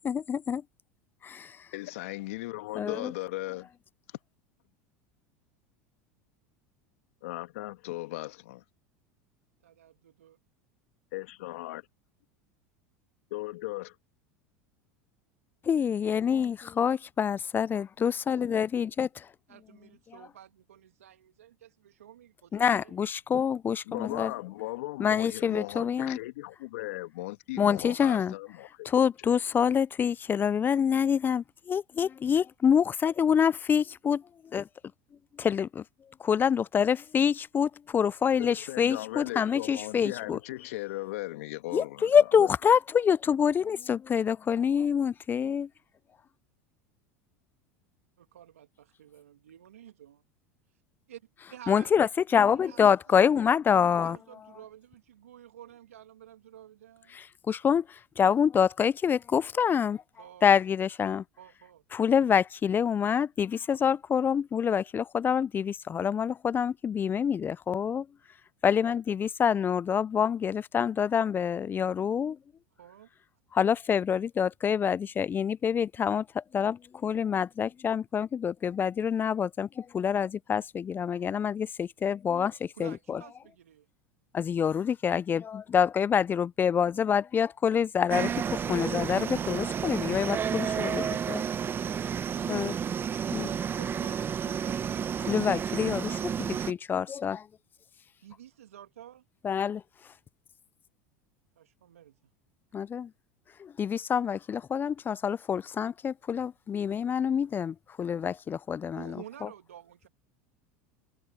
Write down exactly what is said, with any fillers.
خیلی سنگینی به ما داد. داره رفتم صحبت کنم. تردد و اشتهار دور دور ای، یعنی خاک بر سر دو سال داری اینجا ت- هر تو میری صحبت میکنی زنگ میزنی کسی به شما میگه نه خودشو گوش کن گوش کن بذار بابا بابا من ما یکی به تو ماهات که بگم. خیلی خوبه مونتی، مونتی ما جان، اصلا ما خیلی تو دو سال توی کلابی من ندیدم یک یک یک مخ زدی، اونم فیک بود. اه، تل... کلا دختره فیک بود، پروفایلش فیک بود، سنجابه همه چیش مونتی فیک بود. همیشه شروور میگه یه تو قربونت یه برم. دختر تو یوتیوبری نیست رو پیدا کنی مونتی؟ کار بدبختی دارم. دیوونه ای تو؟ یه دیگه همه مونتی راستی جواب همه دادگاهی اومد آ. تا تو رابطه به چی گویی خوردم که الان برم تو رابطه؟ گوش کن، جواب اون دادگاهی که بهت گفتم خب درگیرشم. خب خب پول وکیله اومد دیویس هزار کرون، پول وکیل خودم هم دیویسه. حالا مال خودم که بیمه میده خب، ولی من دیویس از نورداب وام گرفتم دادم به یارو. خب حالا فبراری دادگاه بعدیشه. یعنی ببین تمام ت- دارم کلی مدرک جمع میکنم که دادگاه بعدی رو نبازم که پول رو از این پس بگیرم، وگرنه من دیگه سکته، واقعا سکته پول کی میکنم. پس بگیری؟ از این یارو دیگه، اگه دادگاه بعدی رو ببازه باید بیاد کلی ضرری که تو خونه زده رو به درست کنه دیگه، باید پولش بده. پول وکیل یارو شد دیگه توی چهار سال. دیویست هزار تا؟ بله. پشمام بریزم. آره، دیویست هم وکیل خودم، چهار سال فولکسم که پول بیمه منو میده، پول وکیل خود منو خونه خب. رو داغون کرد.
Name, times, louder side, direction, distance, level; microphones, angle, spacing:
voice 1, 0.0-0.6 1.2-1.6 2.8-3.1 15.7-19.3 22.5-24.3 25.0-26.2 27.6-28.3 28.9-34.2 34.5-34.7 35.4-35.8 36.2-40.4 41.7-45.7 51.7-54.2 57.1-60.0 60.4-61.2 61.9-68.1 68.6-72.4 73.5-83.2 84.3-91.4 92.5-92.7 93.3-93.5 95.3-97.5 99.4-99.8 102.7-103.1 103.6-109.5, left 7 dB, 25° left, 0.4 m, -26 dB
voice 2, 1.7-3.7 7.2-8.6 11.1-11.8 13.3-14.0 23.9-28.9 38.4-42.1 42.4-42.5, left 19 dB, 70° left, 2.0 m, -37 dB
voice 3, 9.6-10.4 19.5-23.0 48.2-50.2 51.1-51.2 51.5-51.9 52.5-53.3 53.9-57.2 60.2-60.5 61.4-61.8 68.7-68.9 72.8-73.1 82.7-83.9 93.3-95.0 98.2-99.2 101.6-102.3 108.9-110.1, right 11 dB, 85° right, 2.4 m, -51 dB
sound 1, 88.1-96.7, right 7 dB, 30° right, 0.8 m, -31 dB
hypercardioid pair, 85°, 8 cm